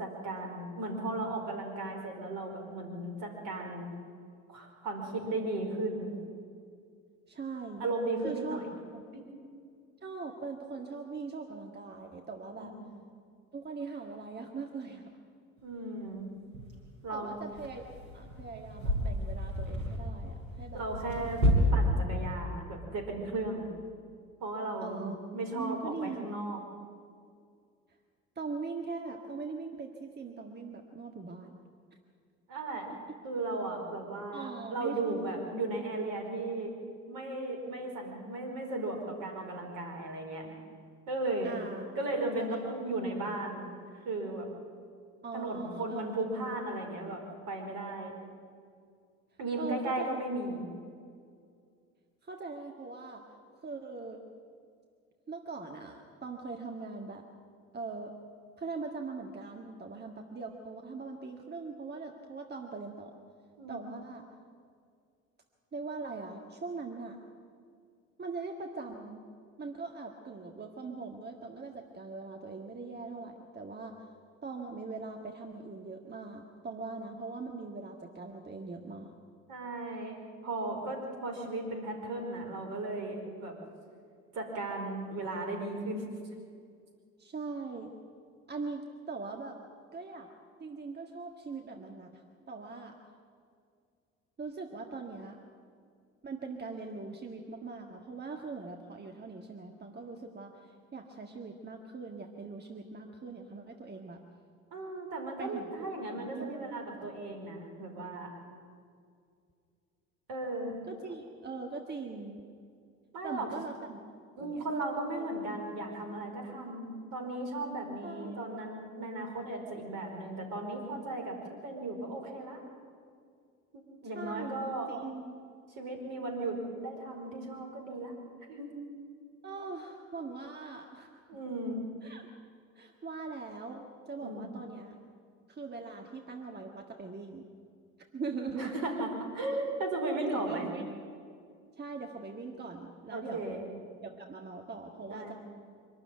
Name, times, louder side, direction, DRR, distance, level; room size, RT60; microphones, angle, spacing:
voice 1, 0.0-3.9 4.5-6.1 7.8-8.6 9.1-9.2 12.6-12.9 15.6-16.3 17.0-17.4 20.7-21.4 21.7-23.7 24.4-26.6 32.5-32.9 33.2-36.7 37.1-40.5 41.1-41.6 41.9-43.7 44.0-44.5 45.3-47.2 47.5-48.1 49.4-50.6 63.6-63.8 79.5-83.6 84.3-86.0 104.7-108.3 110.3-111.1 113.1-113.5 114.4-122.6 123.7-124.9 125.8-128.1 128.5-128.7 131.3-131.8 134.2-134.5 138.6-140.7 143.1-143.7 145.1-145.3, right 2 dB, 55° right, 2 dB, 5.0 m, -36 dB
voice 2, 7.3-7.8 8.2-8.6 8.9-9.0 10.0-12.8 13.5-15.2 17.1-17.8 18.1-20.8 24.8-25.2 25.5-26.3 28.4-31.6 34.3-35.5 41.4-42.0 42.3-42.6 45.2-46.0 46.4-46.6 49.6-50.2 52.2-53.4 53.6-54.2 55.3-57.2 57.7-58.2 58.6-63.1 63.7-64.3 65.7-67.2 68.2-69.2 69.6-73.9 74.4-79.2 87.2-87.9 88.5-89.6 89.9-90.3 90.6-93.0 94.4-95.4 96.2-104.2 105.4-105.9 106.2-107.1 110.9-112.5 113.2-114.0 114.4-114.7 115.1-115.4 118.0-118.4 124.0-124.6 124.9-125.3 129.4-131.2 132.0-132.2 132.8-135.0 135.5-137.5 138.1-138.7 140.1-140.9 141.8-143.6 144.0-145.3, right 4 dB, 25° right, 3 dB, 1.8 m, -41 dB
sound 1, 15.6-15.7 16.5-16.7 17.5-21.6, equal, 70° right, 5.6 m, -32 dB
25.0 x 13.0 x 9.1 m, 2.2 s
figure-of-eight pair, 55°, 41 cm